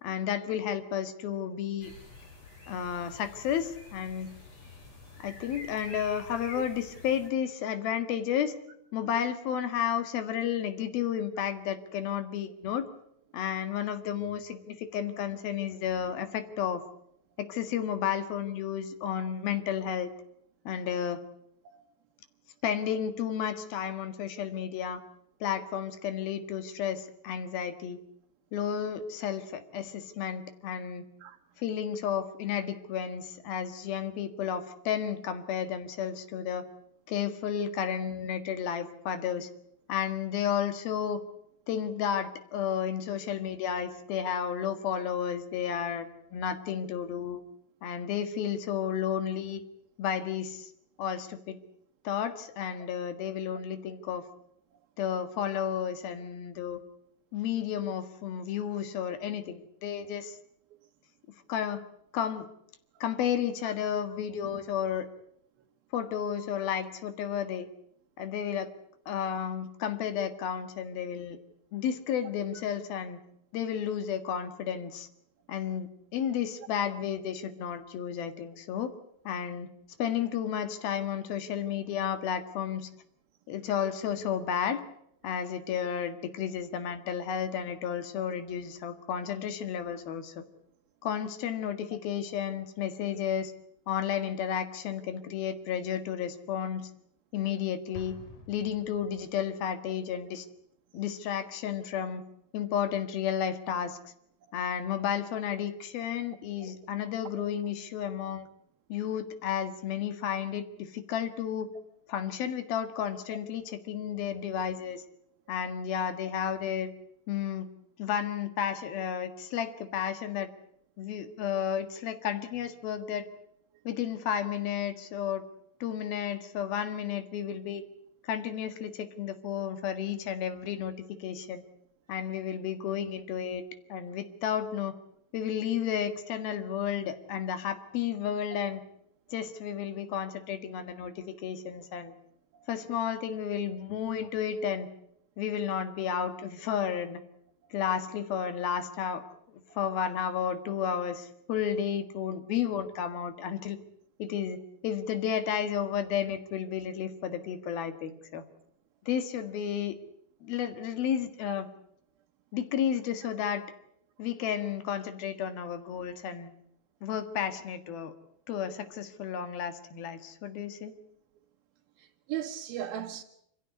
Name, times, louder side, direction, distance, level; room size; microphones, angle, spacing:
voice 1, 0.0-1.9 2.7-4.3 5.2-8.6 8.9-12.9 13.3-16.8 17.4-20.1 20.7-21.2 22.6-25.0 25.4-28.0 28.5-31.0 31.6-36.6 37.1-39.5 39.9-41.2 41.7-47.4 47.8-49.6 50.0-50.7 51.0-51.6 52.1-54.3 55.0-56.8 57.3-60.4 61.5-61.8 62.1-62.5 63.0-65.1 65.9-67.7 68.2-68.7 69.1-71.4 71.7-73.2 73.5-75.1 75.5-78.9 79.3-79.7 80.0-82.9 83.5-84.8 85.2-90.4 91.0-93.5 93.9-96.8 97.3-98.1 98.5-100.5 100.9-102.2 102.5-104.0 104.5-108.5 108.9-111.7 112.1-115.0 115.5-116.9 117.3-117.7 118.0-120.5 121.0-123.3 123.9-125.4 125.8-127.8 128.2-130.9 131.2-131.6 132.1-133.6 133.9-134.9 135.3-138.8 139.3-142.1 142.7-144.9 145.4-147.2 147.7-149.2 149.8-153.8 154.2-154.6 154.8-158.4 159.1-160.0 160.4-161.7 162.5-163.6 164.2-166.5 167.0-168.1 168.5-170.9, left 9 dB, 90° left, 3.6 m, -32 dB
sound 1, 1.8-7.3, left 2 dB, 35° left, 5.2 m, -48 dB
Explosion, 97.9-99.6, left 3 dB, 60° left, 4.5 m, -49 dB
voice 2, 172.0-173.2, right 11 dB, 90° right, 3.1 m, -37 dB
27.5 x 15.5 x 9.7 m
omnidirectional pair, 4.1 m